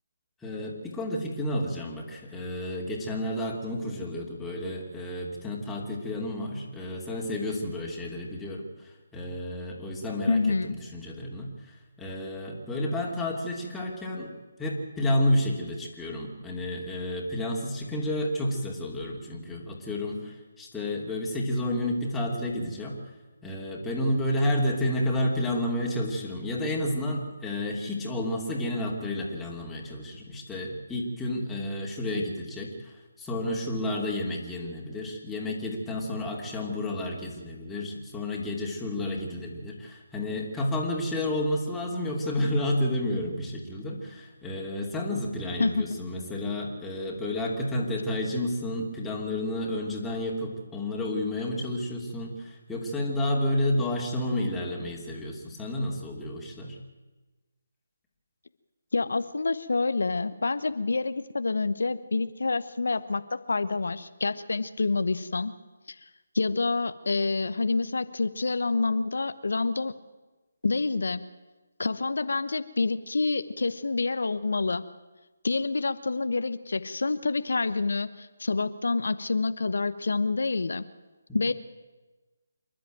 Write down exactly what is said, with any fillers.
Ee, bir konuda fikrini alacağım bak. Ee, geçenlerde aklımı kurcalıyordu böyle. Ee, bir tane tatil planım var. Ee, sen de seviyorsun böyle şeyleri biliyorum. Ee, o yüzden Hı merak hı. ettim düşüncelerini. Ee, böyle ben tatile çıkarken hep planlı bir şekilde çıkıyorum. Hani e, plansız çıkınca çok stres oluyorum çünkü. Atıyorum işte böyle bir sekiz on günlük bir tatile gideceğim. Ee, Ben onu böyle her detayına kadar planlamaya çalışırım. Ya da en azından e, hiç olmazsa genel hatlarıyla planlamaya çalışırım. İşte ilk gün e, şuraya gidilecek. Sonra şuralarda yemek yenilebilir. Yemek yedikten sonra akşam buralar gezilebilir. Sonra gece şuralara gidilebilir. Hani kafamda bir şeyler olması lazım yoksa ben rahat edemiyorum bir şekilde. Ee, sen nasıl plan Hı hı. yapıyorsun? Mesela e, böyle hakikaten detaycı mısın? Planlarını önceden yapıp onlara uymaya mı çalışıyorsun? Yoksa hani daha böyle doğaçlama mı ilerlemeyi seviyorsun? Sende nasıl oluyor o işler? Ya aslında şöyle, bence bir yere gitmeden önce bir iki araştırma yapmakta fayda var. Gerçekten hiç duymadıysan. Ya da e, hani mesela kültürel anlamda random değil de kafanda bence bir iki kesin bir yer olmalı. Diyelim bir haftalığına bir yere gideceksin. Tabii ki her günü sabahtan akşamına kadar planlı değil de.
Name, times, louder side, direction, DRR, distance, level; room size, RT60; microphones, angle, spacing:
voice 1, 0.4-14.3 14.6-23.0 23.4-56.8, left 1 dB, 5° left, -3 dB, 2.9 m, -31 dB
voice 2, 10.3-10.7 45.6-45.8 58.9-65.5 66.0-66.1 66.3-69.9 70.6-71.2 71.8-74.8 75.4-80.8 81.3-81.5, left 3 dB, 70° left, 13 dB, 1.0 m, -27 dB
26.5 x 11.5 x 9.2 m, 1.2 s
figure-of-eight pair, 150°, 0 cm